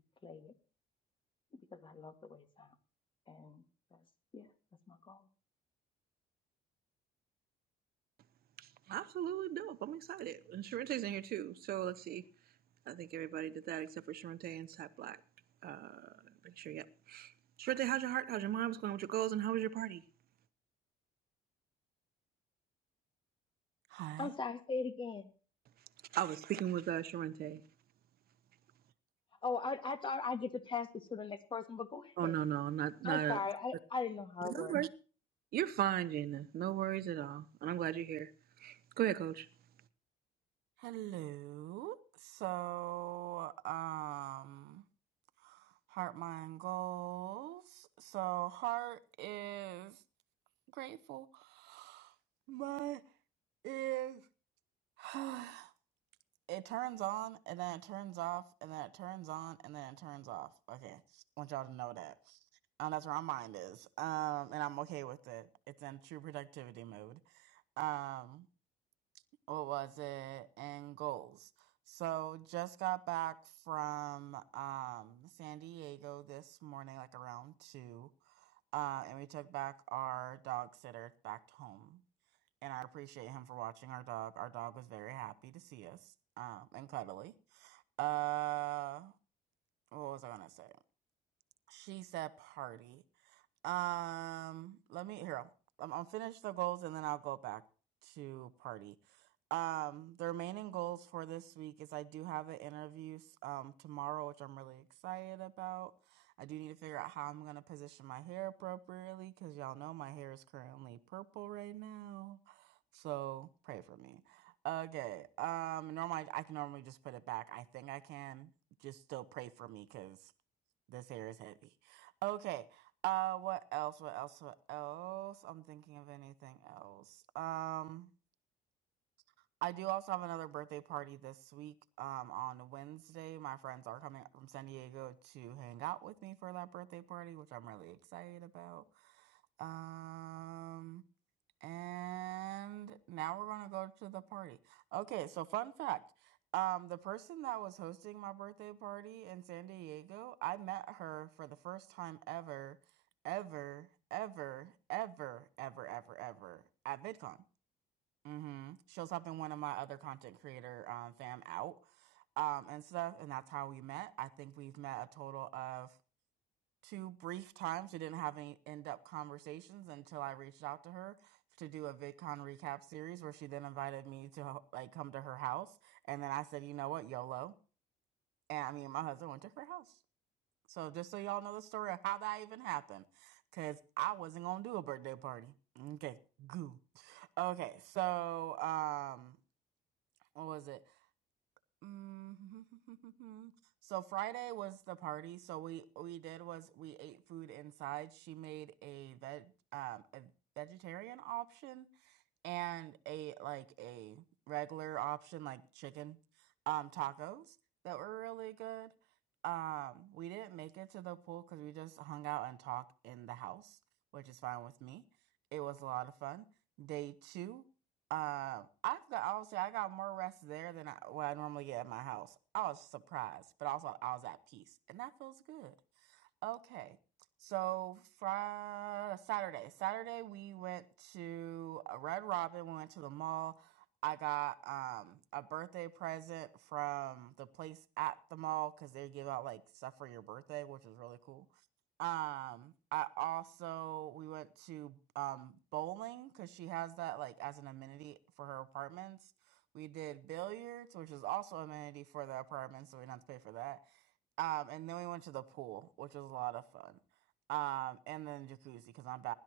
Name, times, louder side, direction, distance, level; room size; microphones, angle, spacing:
voice 1, 0.2-0.5 1.7-2.7 3.3-3.6 4.3-4.5 4.9-5.3 24.2-25.3 29.4-32.4 33.0-34.8, left 4 dB, 30° left, 2.1 m, -39 dB
voice 2, 8.6-12.2 12.9-15.2 15.6-16.1 16.4-17.3 17.6-20.0 26.1-27.6 32.2-33.4 34.5-34.9 35.5-38.3 38.6-39.5, right 12 dB, 65° right, 1.1 m, -37 dB
voice 3, 23.9-24.3 40.8-44.8 45.4-50.0 50.7-52.1 52.5-53.0 53.6-54.3 55.0-55.7 56.5-62.4 62.8-68.5 69.5-71.5 71.9-73.4 73.7-78.1 78.4-82.0 82.6-86.1 86.4-89.1 89.9-90.7 91.7-93.0 93.3-95.5 95.8-97.6 98.0-98.9 99.5-118.5 118.8-120.2 120.9-121.6 121.8-128.1 129.6-141.0 141.6-152.8 153.2-157.4 158.2-161.7 162.2-165.9 166.8-177.5 178.5-179.9 180.7-189.4 190.3-190.8 191.8-193.5 193.8-200.3 200.6-202.1 202.4-206.2 206.7-207.6 207.8-208.9 209.4-213.8 214.1-215.0 215.5-216.4 216.8-217.6 218.1-225.7 226.1-227.0 227.4-233.7 234.0-241.4 242.0-249.2 249.7-253.8 254.4-256.9 257.5-259.3, right 17 dB, 90° right, 1.0 m, -42 dB
20.5 x 12.0 x 3.0 m
cardioid pair, 110°, 17 cm